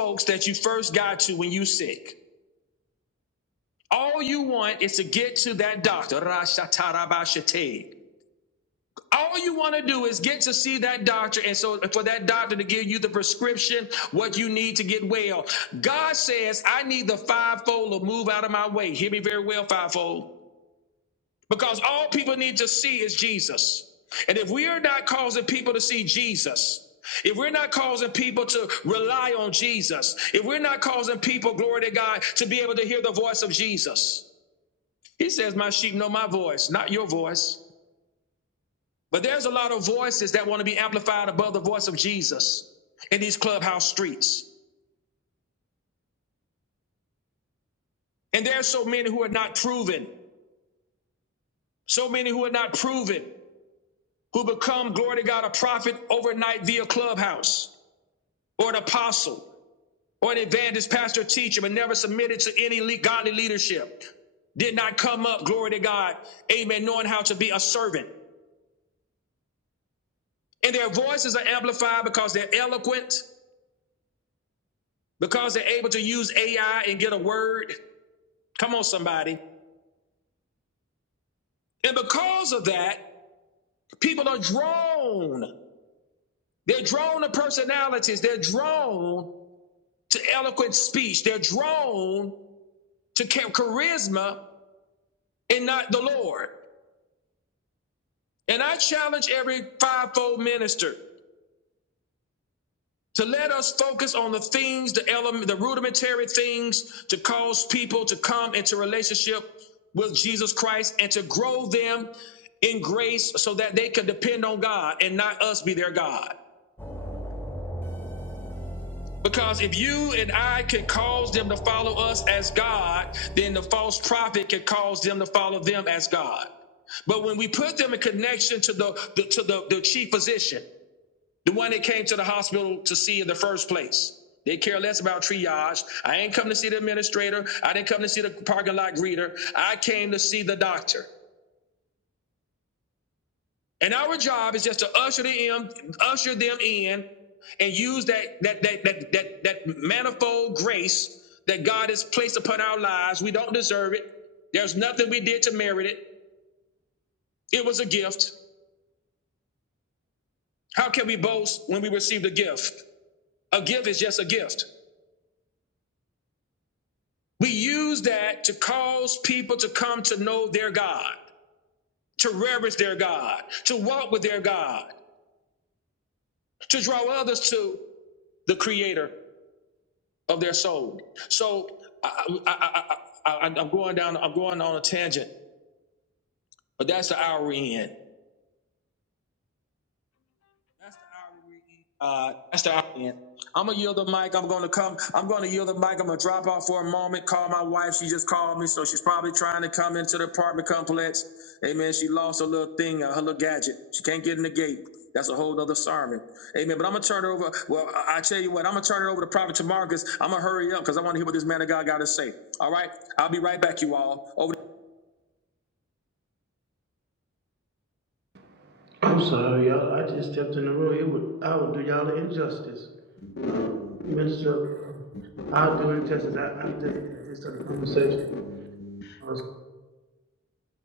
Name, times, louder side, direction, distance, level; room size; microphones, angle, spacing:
voice 1, 0.0-2.1 3.9-7.8 9.1-20.3 21.5-23.8 24.1-26.8 27.0-34.2 35.2-37.6 39.1-42.6 43.0-44.4 48.3-50.1 51.9-53.3 54.3-57.7 58.6-59.4 60.2-64.1 64.6-68.1 70.6-73.2 75.2-77.8 78.6-79.4 81.8-83.0 84.0-85.5 86.7-89.3 90.1-92.3 93.2-94.4 95.5-96.5 98.5-101.0 103.1-109.5 109.9-112.4 112.6-116.3 119.2-126.5 126.9-130.6 131.5-134.1 134.5-141.1 143.8-147.1 147.4-151.1 151.5-154.1 154.5-156.0 157.5-158.3 160.7-162.7 163.5-164.6 167.4-171.2 172.2-174.9 176.7-177.8 178.5-179.1 180.3-181.7 182.0-183.0 183.2-185.3 186.8-187.9 190.8-191.6 192.0-193.1 193.5-201.2 201.6-204.8 205.1-212.3 212.6-214.6, left 9 dB, 75° left, 0.3 m, -25 dB
sound 1, 116.8-123.6, equal, 10° left, 1.2 m, -35 dB
voice 2, 219.0-222.9 223.5-225.0 225.5-228.3 229.2-229.4, right 2 dB, 55° right, 1.2 m, -26 dB
voice 3, 223.2-224.2 225.1-225.9 226.2-226.4 226.6-227.0 227.7-229.4, left 2 dB, 55° left, 0.8 m, -34 dB
11.0 x 5.4 x 5.9 m
head